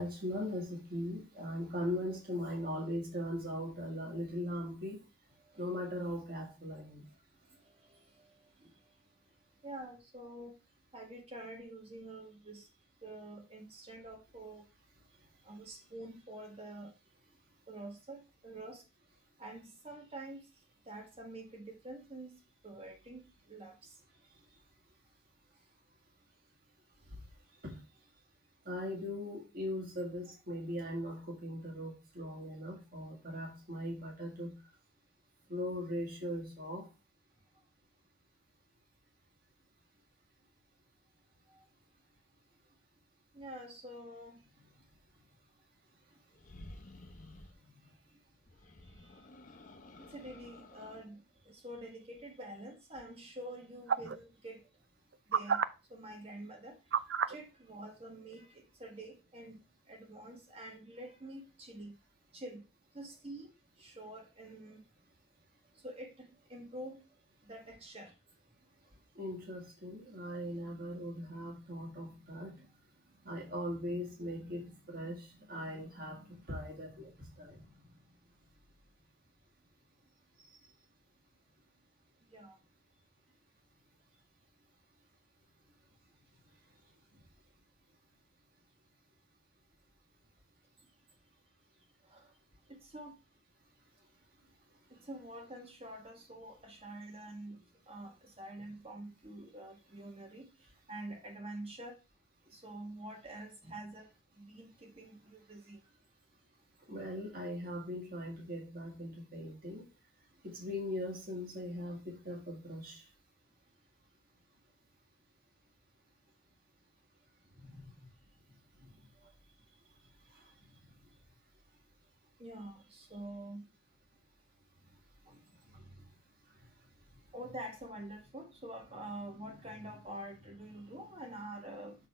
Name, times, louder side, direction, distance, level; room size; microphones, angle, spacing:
voice 1, 0.0-5.0 5.6-7.0 27.6-27.8 28.7-34.5 35.5-36.9 69.2-72.6 73.2-77.9 106.9-109.8 110.4-113.1 117.6-118.1 118.8-118.9 125.3-125.4 125.7-126.0 129.4-129.5, left 1 dB, 45° right, 1.9 m, -40 dB
voice 2, 9.6-10.5 10.9-12.7 13.0-14.7 15.4-16.9 17.7-18.8 19.4-20.4 20.9-22.4 22.6-23.2 23.5-24.0 43.3-44.4 50.1-54.6 55.3-55.6 55.9-56.8 57.3-59.6 59.9-61.9 62.3-62.6 62.9-63.5 63.8-64.8 65.8-67.0 67.4-68.1 82.3-82.6 92.1-92.3 92.7-93.1 94.9-100.5 100.9-102.0 102.5-104.1 104.4-105.8 122.4-123.7 125.3-125.4 127.3-132.0, right 1 dB, 30° right, 1.4 m, -47 dB
sound 1, 46.3-47.6 48.4-51.1, left 1 dB, 40° left, 0.7 m, -53 dB
sound 2, 53.9-54.2 55.3-55.7 56.9-57.4 58.3-58.4, right 7 dB, 65° right, 0.4 m, -29 dB
6.5 x 4.0 x 4.4 m
head